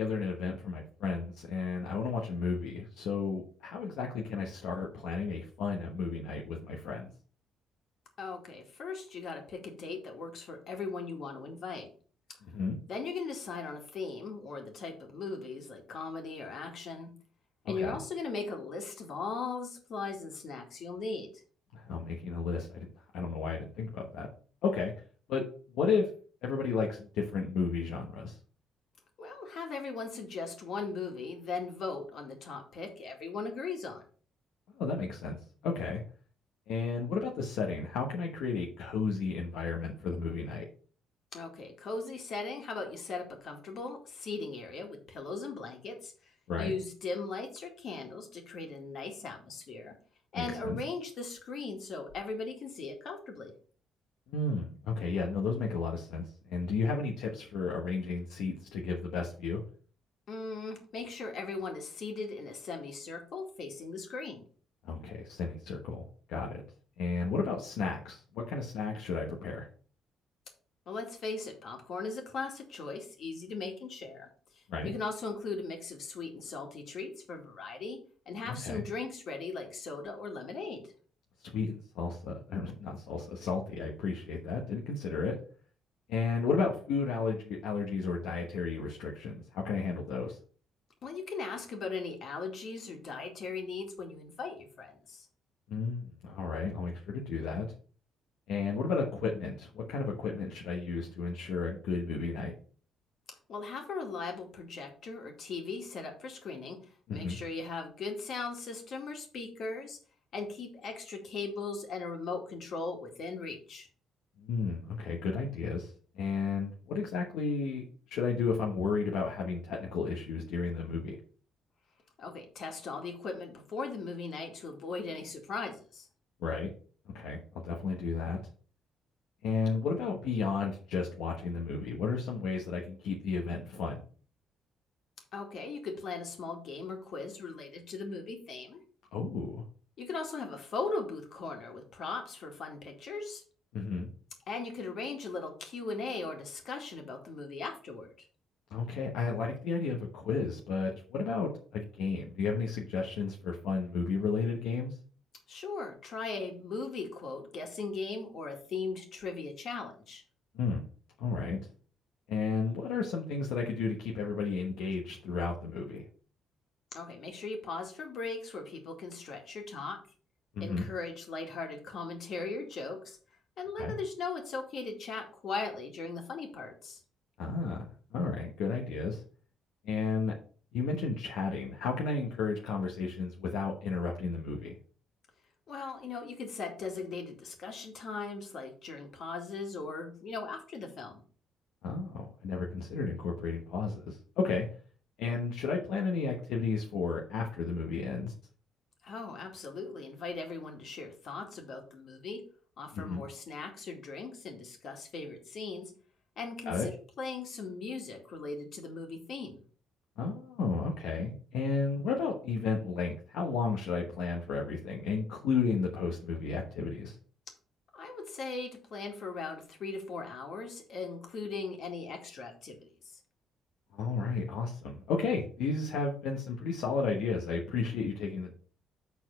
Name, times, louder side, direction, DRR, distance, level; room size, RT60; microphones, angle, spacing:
voice 1, 0.0-7.1 12.5-12.8 17.6-18.0 21.7-22.9 23.1-24.3 24.6-24.9 25.3-25.4 25.7-26.1 26.4-28.4 34.7-36.0 36.7-40.6 46.5-46.7 50.3-50.8 54.3-59.6 64.8-66.6 67.0-69.7 74.7-74.9 78.5-78.8 81.4-85.3 86.1-90.4 95.7-97.7 98.5-102.5 107.1-107.4 114.4-121.2 126.4-126.7 127.1-128.4 129.4-134.0 139.1-139.6 143.7-144.1 148.7-155.0 160.5-160.8 161.2-161.6 162.3-166.0 170.6-170.9 173.8-173.9 177.4-177.8 178.1-179.2 179.8-180.3 180.7-184.8 191.8-194.7 195.2-198.3 202.9-203.2 206.7-206.9 210.2-217.2 223.9-228.5, left 4 dB, 85° left, 0 dB, 1.1 m, -33 dB
voice 2, 8.2-11.9 12.9-17.1 17.6-21.4 29.2-34.1 41.3-46.3 46.6-49.9 50.3-53.5 60.3-64.4 70.9-74.3 74.5-78.0 78.3-80.8 91.0-95.3 103.5-106.8 107.1-110.0 110.3-113.9 122.2-126.1 135.3-138.8 140.0-143.4 144.5-148.3 155.5-160.2 166.9-170.0 170.6-173.2 173.6-177.0 185.7-191.2 199.0-202.4 202.8-205.9 206.4-209.6 217.9-223.2, left 4 dB, 65° left, 3 dB, 2.2 m, -39 dB
7.0 x 4.2 x 5.4 m, 0.42 s
cardioid pair, 85°, 0 cm